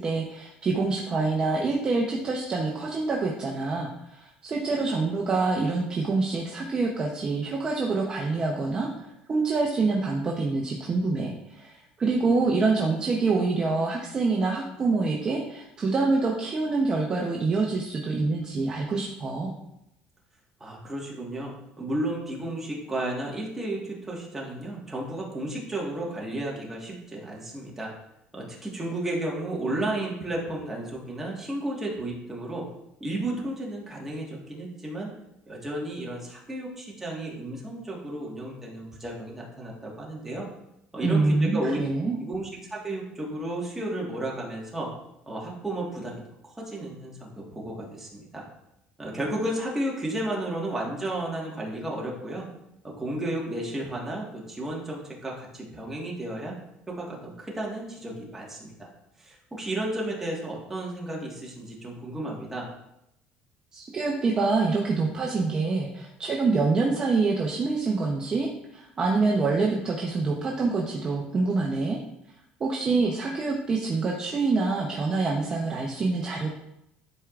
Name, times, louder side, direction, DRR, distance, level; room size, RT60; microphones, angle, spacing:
voice 1, 0.0-19.5 41.0-42.2 63.7-72.0 72.6-76.5, right 3 dB, 25° right, -1 dB, 0.8 m, -26 dB
voice 2, 20.6-27.9 28.3-32.6 33.0-35.1 35.4-40.5 40.9-41.8 42.2-44.9 45.3-46.2 46.6-48.4 49.0-52.4 52.8-56.5 56.9-58.9 59.2-62.7, right 1 dB, 10° right, -4 dB, 1.5 m, -33 dB
11.0 x 4.6 x 2.5 m, 0.84 s
cardioid pair, 150°, 3 cm